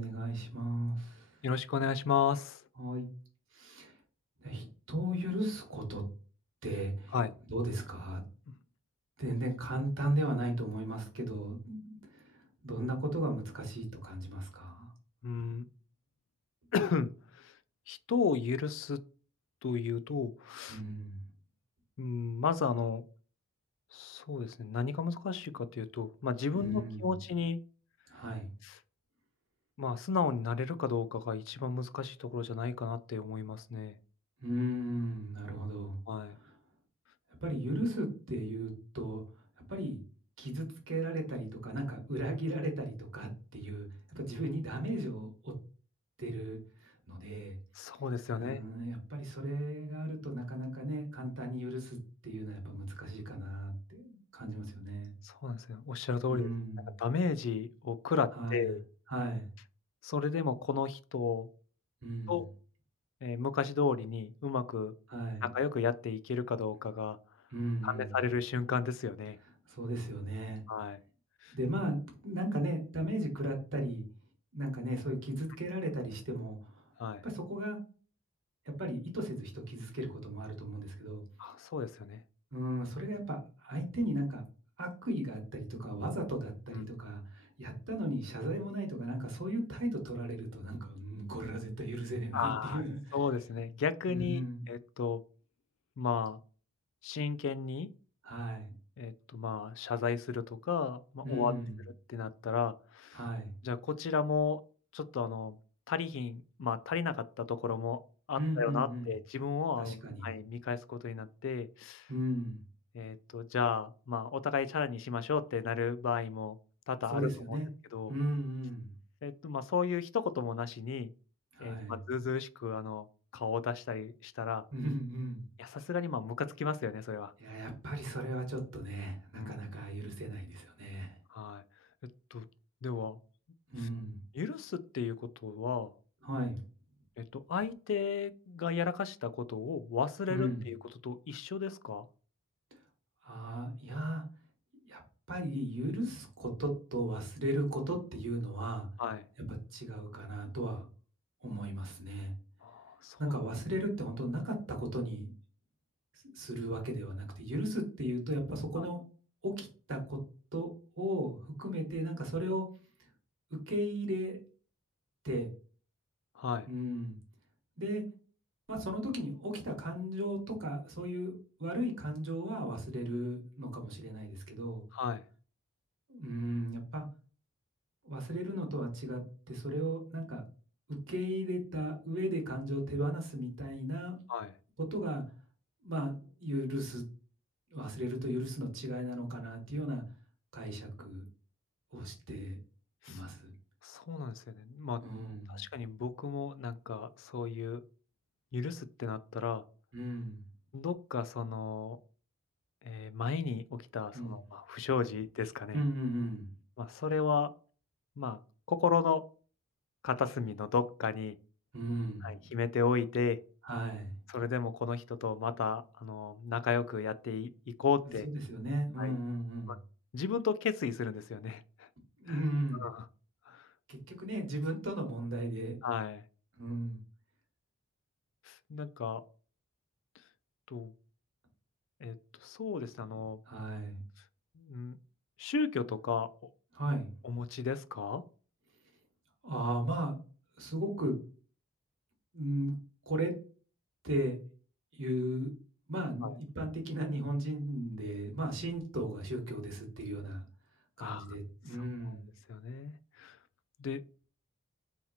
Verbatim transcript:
お願いします。よろしくお願いします。はい。ね、人を許すことってはい。どうですか？全然簡単ではないと思いますけど、どんなことが難しいと感じますか？うーん。人を許すというと、うん。うーん、まずあの、そうですね、何が難しいかというと、ま、自う分の気持ん。ちに、はい。まあ、素直になれるかどうかが一番難しいところじゃないかなって思いますね。うーん、なるほど。はい。やっぱり許すっていうと、やっぱり傷つけられたりとか、なんか裏切られたりとかっていう、やっぱ自分にダメージを負ってるので、そうですよね。うーん、やっぱりそれがあるとなかなかね、簡単に許すっていうのはやっぱ難しいかなって感じますよね。そうなんですよ。おっしゃる通うりです。なんかん。ダメージを食らっはい。て、はい。それでもこの人うん。と、え、昔通りにうまくはい。仲良くやっていけるかどうかがうんう試されん。る瞬間ですよね。そうですよね。はい。で、まあ、なんかね、ダメージ食らったり、なんかね、そういう傷つけられたりしても、やっぱはい。りそこがやっぱり意図せず人を傷つけることもあると思うんですけど、あ、そうですよね。うん、それがやっぱ相手になんか悪意があったりとか、わざとだったうん。りとか、やったのに謝罪もないとか、なんかそういう態度取られるとなんか、うん、これは絶対許せねえなってああ、いう。そうですね。逆うに、ん、えっと、まあ、真剣に、はい。えっと、まあ、謝罪するとか、ま、うお詫びするん、ってなったら、はい。じゃあこちらもちょっとあの、足りひんまあ、足りなかったところもあうんうんったよなっうん。て自分をあの確かに。はい、見返すことになって、うん。えっと、じゃあ、まあ、お互いチャラにしましょうってなる場合も多々そうあると思うんでですよね。すけど、うんうん。えっと、ま、そういう一言もなしに、えっと、ま、はい。ずうずうしくあの、顔を出したりしたら、うんうん。いや、さすがに、ま、ムカつきますよね、それは。いや、やっぱりそれはちょっとね、なかなか許せないですよね。はい。えっと、では、うん。許すっていうことは、はい。えっと、相手がやらかしたことを忘れるっていううん。ことと一緒ですか？ああ、いや、やっぱり許すことと忘れることっていうのは、はい。やっぱ違うかなとは思いますね。ああ、なんかそう忘れるって本当なかったことにすするわけではなくて、許すっていうとやっぱそこはい。の起きたことを含めて、なんかそれを受け入れて、はい。うん。で、まあ、その時に起きた感情とか、そういう悪い感情は忘れるのかもしれないですけど、はい。うん、やっぱ忘れるのとは違って、それをなんか受け入れた上で感情を手放すみたいなはい。ことが、まあ、許す忘れると許すの違いなのかなっていうような解釈をしています。そうなんですよね。まあ、うん。確かに僕もなんかそういう許すってなったら、うん。どっかその、ええ、前に起きたその、うん。ま、不祥事ですかね。うんうんうん。ま、それは、まあ、心の片隅のどっかに、うん。はい、秘めておいて、はい。それでもこの人とまた、あの、仲良くやっていいこうって、そうですよね。うんうんうはい、ま、ん。自分と決意するんですよね。うんうん。うん。結局ね、自分との問題で、はい。うん。なんか、と、えっと、そうですね、あの、はい。うん、宗教とかおはい。お持ちですか？ああ、まあ、すごく、うん、これっていう、まあ、はい。一般的な日本人で、まあ、神道が宗教ですっていうようなああ、感じで、うそうなんん。ですよね。で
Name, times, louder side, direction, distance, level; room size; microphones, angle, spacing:
voice 1, 0.0-1.3 2.8-3.1 3.5-3.9 4.4-6.0 6.6-7.1 7.5-8.2 9.2-14.9 20.7-21.2 26.5-27.1 28.1-28.5 34.4-36.0 36.4-36.5 37.4-39.2 39.7-40.0 40.4-45.5 46.2-47.6 48.3-52.0 52.2-55.1 56.3-56.9 58.4-58.7 59.1-59.4 62.0-62.3 65.1-65.5 67.5-68.1 69.7-70.6 71.5-74.0 74.5-76.8 77.2-77.8 78.8-81.2 82.5-84.4 84.8-93.2 94.1-94.6 98.2-98.7 101.2-101.7 103.1-103.5 108.4-109.1 109.8-110.3 112.1-112.6 117.1-117.7 118.1-118.9 121.5-122.0 124.7-125.4 127.4-131.1 133.7-134.2 136.2-136.6 140.3-140.6 143.2-144.2 144.8-145.0 145.3-148.9 149.7-150.8 151.4-152.3 153.2-155.3 156.3-159.0 159.4-160.2 160.5-160.7 161.0-162.7 163.5-164.4 165.2-165.5 166.7-167.2 167.8-168.0 168.7-174.8 176.1-177.1 178.0-179.2 179.5-180.4 180.9-184.2 184.9-185.2 185.8-187.0 187.7-190.0 190.5-191.2 191.9-192.6 193.1-193.5 195.0-195.6 199.9-200.4 204.1-204.4 205.7-206.5 211.7-212.5 213.6-214.1 218.2-219.8 222.2-222.8 223.9-225.8 226.6-227.0 233.5-234.0 236.7-237.1 239.4-240.1 240.6-241.1 242.3-242.7 243.1-243.3 244.0-244.4 245.0-245.5 245.9-250.4 251.0-252.3, right 1 dB, 60° right, 1.3 m, -36 dB
voice 2, 1.4-2.6 7.1-7.3 15.2-15.7 16.7-17.5 17.9-19.0 19.6-20.8 22.0-23.0 23.9-27.6 28.6-28.8 29.8-34.0 36.1-36.4 47.8-48.6 55.2-56.5 57.0-58.8 60.0-61.5 62.3-62.5 63.2-64.9 65.4-67.2 67.8-69.4 70.7-71.0 71.4-71.5 77.0-77.2 81.4-82.2 86.7-86.9 92.3-92.8 93.1-94.4 94.7-95.2 96.0-96.4 97.0-97.9 99.0-101.5 102.1-103.2 103.6-104.6 104.9-105.6 105.9-108.0 108.3-112.1 112.9-116.6 116.9-117.6 117.9-118.1 119.2-121.1 121.6-123.1 123.3-124.6 125.6-127.3 129.3-129.6 131.3-131.6 132.3-132.5 132.8-133.2 134.3-135.9 137.2-140.8 141.0-142.1 149.0-149.3 152.6-153.3 158.8-158.9 166.4-166.7 174.9-175.2 184.3-184.5 193.0-193.2 193.8-195.0 195.5-197.8 198.5-199.6 200.7-202.0 202.8-205.8 206.8-207.5 208.2-208.4 208.7-209.2 210.0-211.4 212.2-213.4 214.3-218.3 219.0-219.1 219.7-219.8 220.1-221.9 222.3-222.4 222.7-223.0 223.5-223.7 225.8-226.2 228.5-229.2 230.7-230.9 232.0-232.2 232.4-233.4 234.6-235.0 235.4-236.3 237.2-238.2 246.2-246.3 251.0-251.3 252.0-252.2 252.5-253.4 253.8-254.0, left 6 dB, 60° left, 0.3 m, -34 dB
3.9 x 2.9 x 4.0 m
head